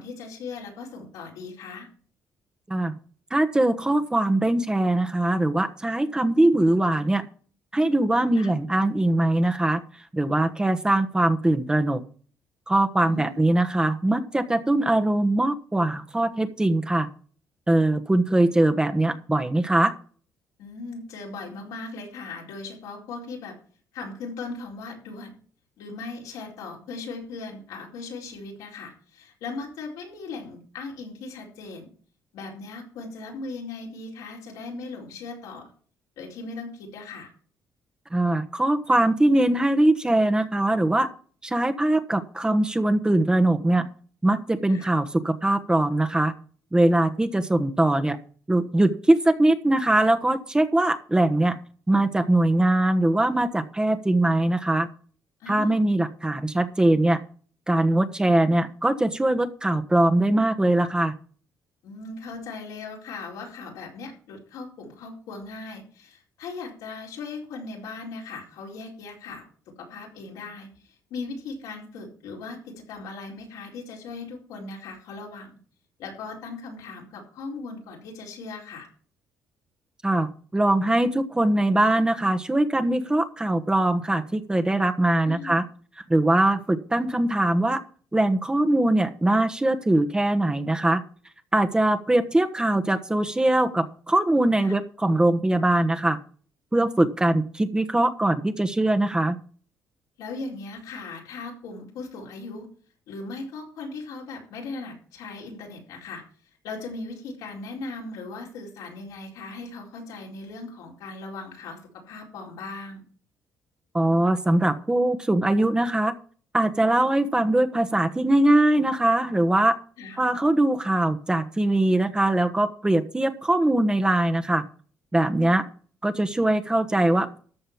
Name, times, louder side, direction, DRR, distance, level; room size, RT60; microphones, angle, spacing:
voice 1, 0.0-1.9 8.4-8.5 13.0-13.4 20.6-23.6 23.9-25.4 25.8-31.9 32.3-35.7 36.2-37.3 44.7-44.9 55.4-55.8 61.8-69.5 69.8-75.6 76.0-78.9 85.2-85.6 94.6-94.7 100.2-102.7 103.1-106.2 106.6-113.0 120.0-120.2, left 3 dB, 85° left, -1 dB, 4.5 m, -38 dB
voice 2, 3.3-7.2 7.7-9.8 10.1-12.0 12.7-17.1 17.7-19.9 38.1-41.1 41.4-43.8 44.2-46.3 46.7-48.2 48.5-51.6 51.9-54.9 55.5-57.2 57.7-61.2 80.0-85.6 86.1-87.8 88.1-91.0 91.5-96.2 96.7-99.4 113.9-116.1 116.5-119.7 120.2-124.7 125.1-125.6 126.0-127.4, right 1 dB, 15° right, 7 dB, 1.2 m, -22 dB
13.5 x 5.5 x 7.1 m, 0.43 s
cardioid pair, 90°, 6 cm